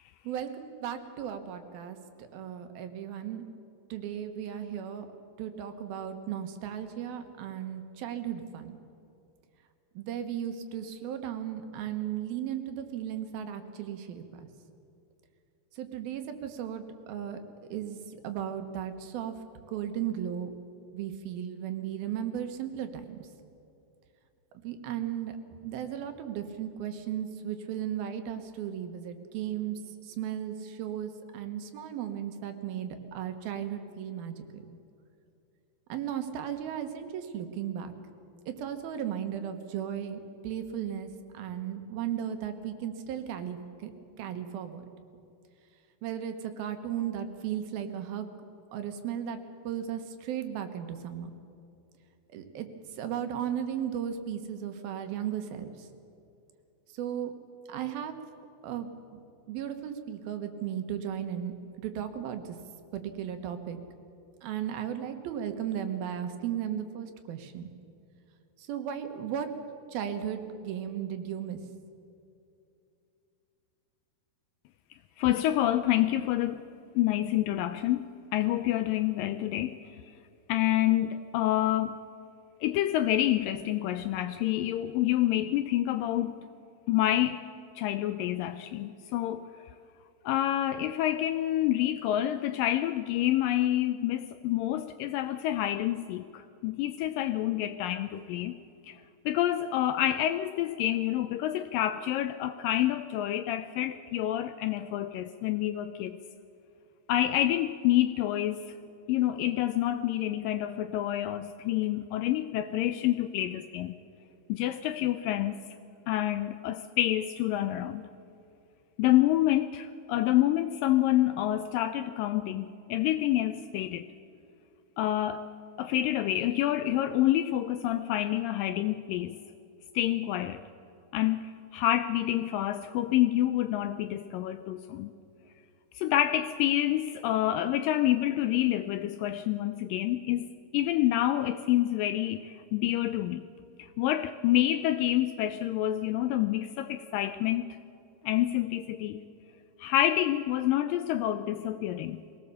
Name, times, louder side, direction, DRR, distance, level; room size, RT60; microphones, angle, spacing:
voice 1, 0.2-3.4 3.9-5.1 5.4-8.7 10.0-14.5 15.8-17.4 17.7-19.3 19.7-20.5 20.9-23.2 24.6-25.3 25.6-34.8 35.9-37.9 38.5-41.1 41.3-43.9 44.2-44.9 46.0-48.3 48.7-51.3 52.3-52.7 53.0-55.7 57.0-57.3 57.7-58.2 58.6-58.9 59.5-61.5 61.8-62.6 62.9-63.8 64.4-67.7 68.7-69.5 69.9-71.6, right 9 dB, 75° right, 7 dB, 2.9 m, -35 dB
voice 2, 75.2-76.6 77.0-79.8 80.5-82.0 82.6-86.4 86.9-87.5 87.8-89.5 90.3-98.6 98.9-99.0 99.3-106.2 107.1-108.7 109.1-113.9 114.5-115.6 116.1-118.1 119.0-124.1 125.0-125.5 125.8-129.4 130.0-130.6 131.1-135.1 136.0-143.4 143.8-147.8 148.2-149.3 149.8-152.2, left 13 dB, 80° left, 11 dB, 2.0 m, -28 dB
22.0 x 18.0 x 7.0 m, 2.7 s
omnidirectional pair, 4.4 m